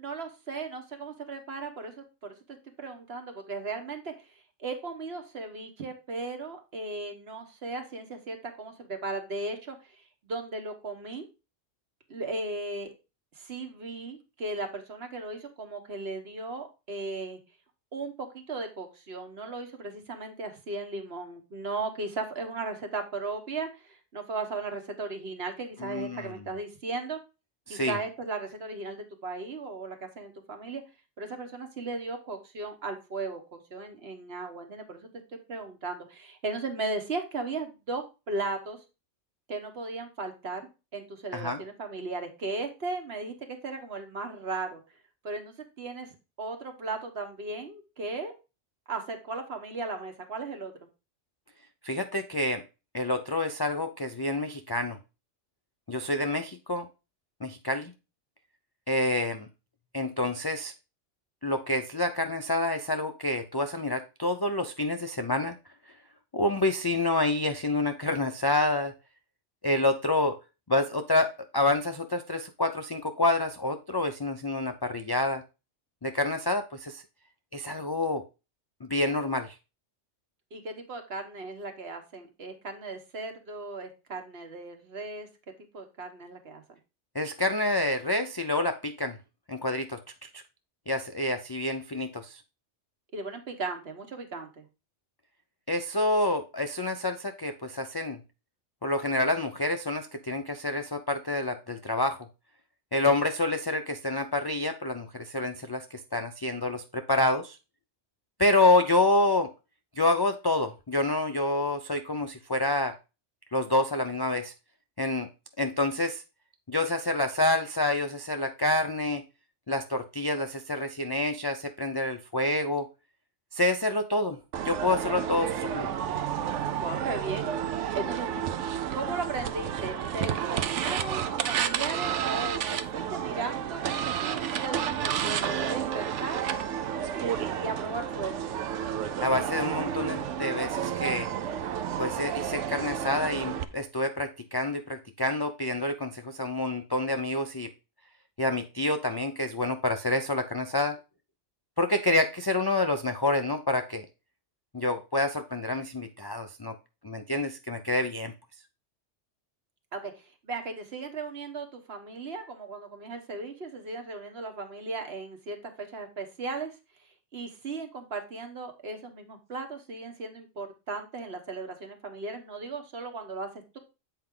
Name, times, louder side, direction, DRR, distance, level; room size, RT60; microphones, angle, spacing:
voice 1, 0.0-2.3 2.8-11.3 12.1-12.9 13.3-17.4 17.9-27.2 27.7-30.8 31.2-35.1 35.5-38.8 39.5-40.6 40.9-43.3 43.6-44.8 45.2-46.1 46.4-48.3 48.9-50.7 80.5-85.3 85.7-86.8 93.1-94.6 126.8-127.5 127.9-128.3 128.9-136.4 137.1-138.5 159.9-166.8 167.3-173.5, right 3 dB, 60° right, 6 dB, 1.4 m, -36 dB
voice 2, 25.8-26.4 27.7-28.0 41.3-41.6 51.8-52.6 52.9-55.0 55.9-56.9 57.4-57.9 58.9-59.5 59.9-60.7 61.4-65.6 66.3-68.9 69.6-70.4 70.7-75.4 76.0-77.0 77.5-78.2 78.8-79.5 87.1-89.2 89.5-90.3 90.9-92.4 95.7-98.2 98.8-102.3 102.9-107.6 108.4-109.5 110.0-112.9 113.5-114.5 115.0-115.3 115.6-116.2 116.7-119.2 119.7-122.9 123.5-124.4 124.6-125.9 139.2-141.3 142.0-147.7 148.4-151.0 151.8-154.1 154.7-156.7 157.0-158.3, left 2 dB, 40° left, 6 dB, 0.3 m, -28 dB
sound 1, 124.5-143.6, right 9 dB, 85° right, 0.9 m, -31 dB
7.9 x 4.6 x 3.7 m, 0.28 s
omnidirectional pair, 1.2 m